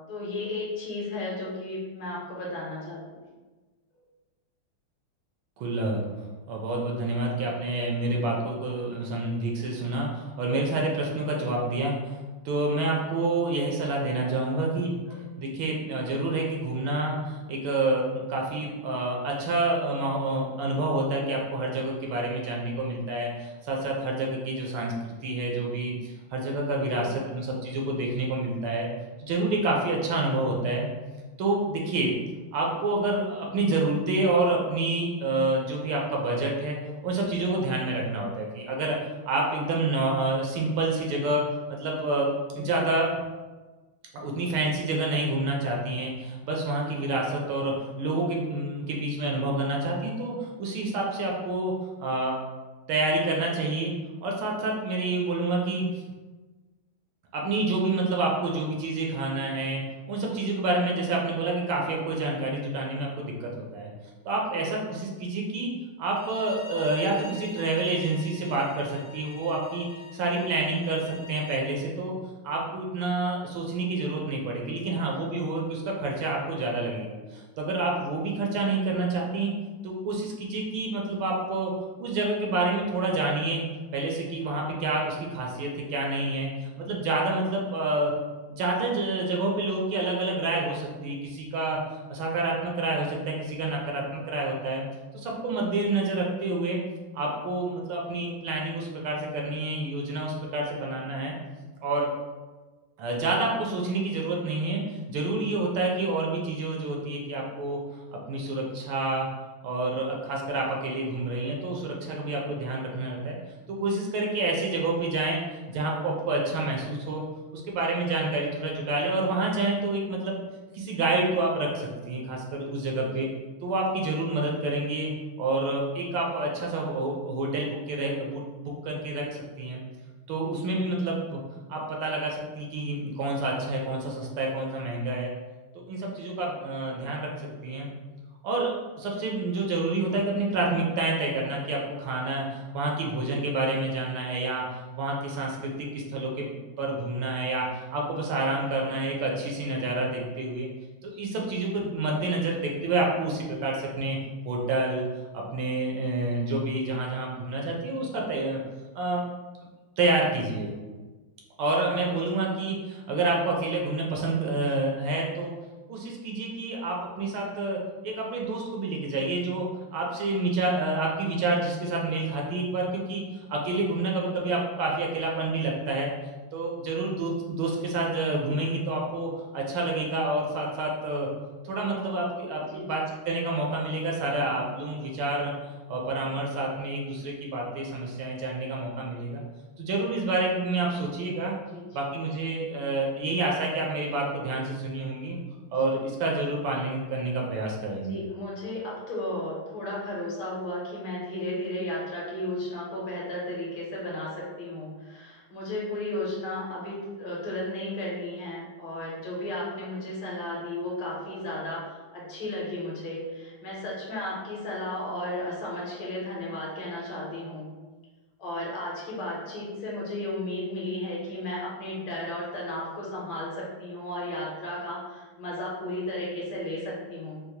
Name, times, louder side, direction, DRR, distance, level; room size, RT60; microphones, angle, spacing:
voice 1, 0.1-3.0 15.1-15.2 26.9-27.1 42.5-42.8 59.3-59.5 64.5-64.8 122.9-123.2 182.7-182.8 191.7-191.8 198.0-217.7 218.4-227.4, left 1 dB, 70° left, -4 dB, 1.5 m, -34 dB
voice 2, 5.6-6.0 6.5-12.2 12.4-15.0 15.4-28.9 29.2-30.9 31.4-32.1 32.5-36.8 37.0-39.0 39.3-41.4 41.7-42.3 42.5-43.1 44.1-51.7 52.0-52.3 52.9-53.9 54.2-55.8 57.3-59.8 60.1-63.9 64.2-65.7 66.0-69.9 70.1-72.1 72.4-79.5 79.8-81.7 82.0-83.6 83.9-88.1 88.5-91.8 92.1-94.8 95.1-96.8 97.1-101.3 101.8-102.1 103.0-107.8 108.1-109.3 109.6-113.4 113.7-115.4 115.7-117.2 117.5-120.4 120.7-123.3 123.6-125.1 125.4-129.8 130.3-131.4 131.7-135.3 135.7-137.3 137.6-137.9 138.4-150.7 151.0-154.2 154.5-155.0 155.3-158.6 158.9-159.2 160.0-160.7 161.6-165.5 165.9-176.1 176.5-181.3 181.6-185.5 185.9-189.4 189.8-191.5 191.9-195.4 195.7-198.2, right 2 dB, 75° right, -1 dB, 1.3 m, -28 dB
Bowed string instrument, 66.1-71.6, left 3 dB, 90° left, 1.5 m, -45 dB
4.5 x 2.0 x 2.7 m, 1.3 s
omnidirectional pair, 2.4 m